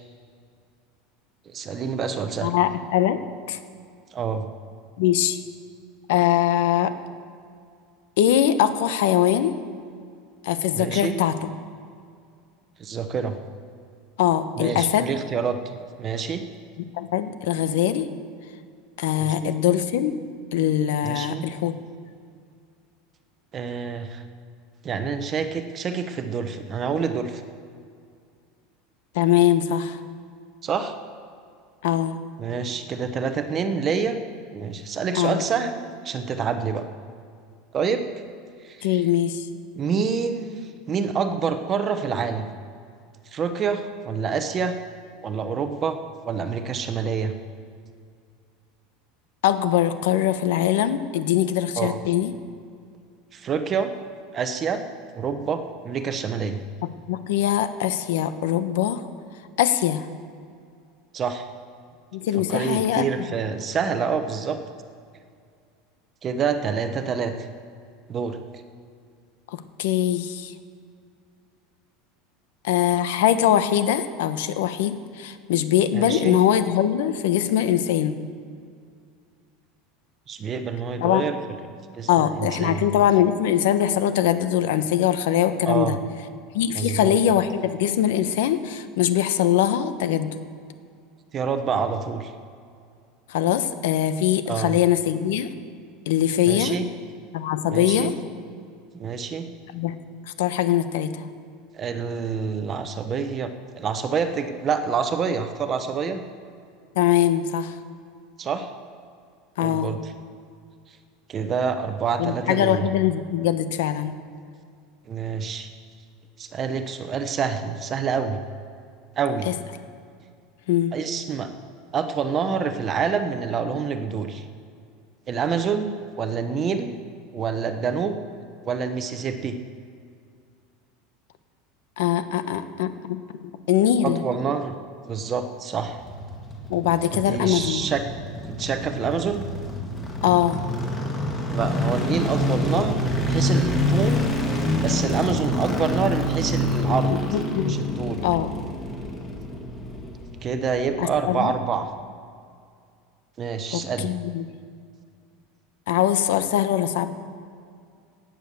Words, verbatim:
اسأليني بقى سؤال سهل. أنا اه ماشي. آه ايه اقوى حيوان آه، في الذاكرة ماشي، بتاعته؟ في الذاكرة. اه ماشي، قولي الاسد، اختيارات. ماشي. الاسد، الغزال، آه ماشي. الدولفين، ال- ماشي. آه، الحوت. آه يعني انا شاكك شاكك في الدولفين، انا هقول الدولفين. تمام صح. صح. اه ماشي كده تلاتة اتنين ليا. ماشي، هسألك سؤال اه سهل عشان تتعادلي بقى. طيب. اوكي ماشي. مين مين أكبر قارة في العالم؟ أفريقيا ولا آسيا ولا أوروبا ولا أمريكا الشمالية؟ اكبر قارة في العالم، اديني كده الاختيارات اه تاني. أفريقيا، آسيا، أوروبا، أمريكا الشمالية. افريقيا، اسيا، اوروبا. اسيا. صح. انت المساحة فكري هي كتير اسيا. في سهلة، اه بالظبط. كده تلاتة تلاتة. دورك. اوكي. آه حاجة وحيدة او شيء وحيد مش بيقبل ماشي. ان هو يتغير في جسم الانسان. مش بيقبل إن هو يتغير طبعا. في في جسم اه احنا الإنسان. عارفين طبعا ان جسم الانسان بيحصل له تجدد، والانسجه والخلايا والكلام ده. اه في في مظبوط. خليه وحيده في جسم الانسان مش بيحصل لها تجدد. اختيارات بقى على طول. خلاص. آه في الخليه اه النسيجيه، الليفيه، ماشي. ماشي. العصبيه. ماشي. اختار حاجه من الثلاثه. العصبية. العصبية بتج... لا، العصبية، اختار العصبية. تمام صح. صح؟ طيب برضه. اه كده أربعة تلاتة الحاجه الوحيده ليا. اللي مش بتتجدد فعلا. ماشي. اسألك سؤال سهل سهل أوي أوي. اسال. مم. اسم أطول نهر في العالم من اللي هقولهم لك دول: الأمازون ولا النيل ولا الدانوب ولا الميسيسيبي؟ آه آه آه آه. آه. النيل. أطول نهر. بالظبط صح. وبعد كده انت الامازون. شك كنت شاكة في الأمازون؟ اه لا، هو النيل أطول نهر من حيث الطول، بس الأمازون أكبر نهر من حيث العرض مش الطول. اه كده يبقى أربعة اسال. أربعة. ماشي، اسألي. اوكي. عاوز سؤال سهل ولا صعب؟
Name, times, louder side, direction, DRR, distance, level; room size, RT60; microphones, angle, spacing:
voice 1, 1.5-2.5 4.1-4.5 10.7-11.2 12.8-13.4 14.6-16.4 19.2-19.5 21.0-21.5 23.5-24.2 24.8-27.4 30.6-31.0 32.4-34.2 34.5-36.8 37.7-38.0 38.6-38.9 39.8-42.5 43.3-44.8 45.2-46.0 46.2-47.4 51.8-52.0 53.3-53.9 54.3-54.8 55.1-56.6 61.1-61.5 62.5-64.6 66.2-67.3 68.1-68.4 75.9-76.4 80.3-81.4 81.9-82.8 85.6-86.0 86.7-87.2 91.3-92.3 94.5-94.8 96.5-96.8 97.7-98.1 98.9-99.5 101.7-106.2 108.4-108.7 109.6-110.1 111.3-112.9 115.1-115.7 116.4-118.4 119.2-119.5 120.9-121.5 121.9-124.4 125.3-126.9 127.3-128.1 128.7-129.6 134.0-134.7 135.1-136.0 137.3-138.0 138.6-139.5 141.5-144.3 144.8-147.2 147.6-148.3 150.4-151.9 153.4-154.1, right 6 dB, 20° right, 8 dB, 0.8 m, -27 dB
voice 2, 2.4-3.2 3.5-3.6 5.0-5.4 6.1-6.9 8.2-9.5 10.4-11.3 14.2-15.1 17.0-18.1 19.0-20.1 20.5-21.8 29.1-30.0 31.8-32.2 35.1-35.4 38.8-39.5 49.4-52.3 56.8-59.0 59.6-60.0 62.1-63.1 69.8-70.5 72.6-78.2 81.0-81.3 82.1-86.0 86.5-90.3 93.3-95.5 96.1-96.7 97.3-98.1 99.7-99.9 100.2-101.3 106.9-107.7 109.6-109.9 112.2-114.1 119.5-119.6 120.7-120.9 132.0-133.2 133.7-134.2 136.7-137.8 140.2-140.6 147.3-147.8 148.2-148.5 151.0-151.5 153.7-154.4 155.9-157.1, left 11 dB, 80° left, 11 dB, 1.0 m, -22 dB
sound 1, 135.9-151.0 151.2-151.3, left 1 dB, 10° left, 1.6 m, -27 dB
17.5 x 9.1 x 6.9 m, 2.3 s
supercardioid pair, 180°, 0 cm